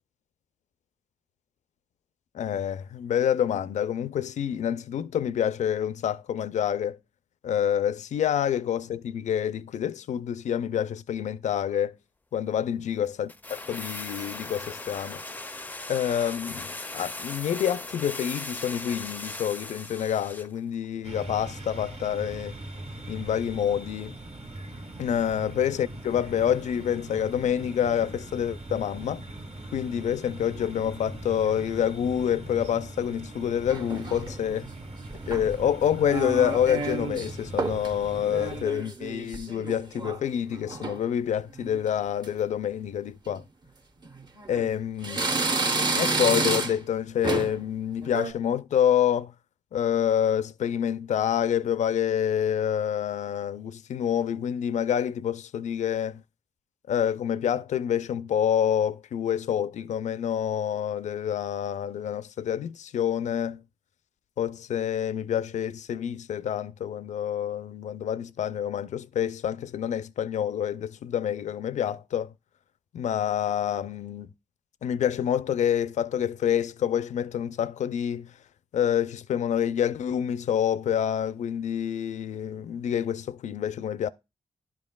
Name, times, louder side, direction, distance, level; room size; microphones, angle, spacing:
voice 1, 2.3-7.0 7.4-11.9 12.3-15.2 15.9-22.5 23.1-24.2 25.0-29.2 29.7-34.7 35.3-43.4 44.5-45.2 46.0-49.3 49.7-56.2 56.9-63.6 64.4-72.3 72.9-74.3 74.8-78.3 78.7-84.1, left 9 dB, 80° left, 0.4 m, -27 dB
sound 1, 13.3-20.6 20.8-20.9, left 2 dB, 15° left, 0.4 m, -38 dB
sound 2, 21.0-38.6, right 2 dB, 55° right, 1.7 m, -41 dB
sound 3, 33.7-34.4 35.1-35.6 36.1-37.3 37.6-37.9 38.2-40.2 40.5-41.0 41.6-41.9 42.2-42.3 43.3-43.4 44.0-44.7 45.0-46.9 47.2-47.6 48.0-48.3, right 3 dB, 35° right, 0.8 m, -30 dB
11.5 x 5.3 x 2.3 m
cardioid pair, 95°, 12 cm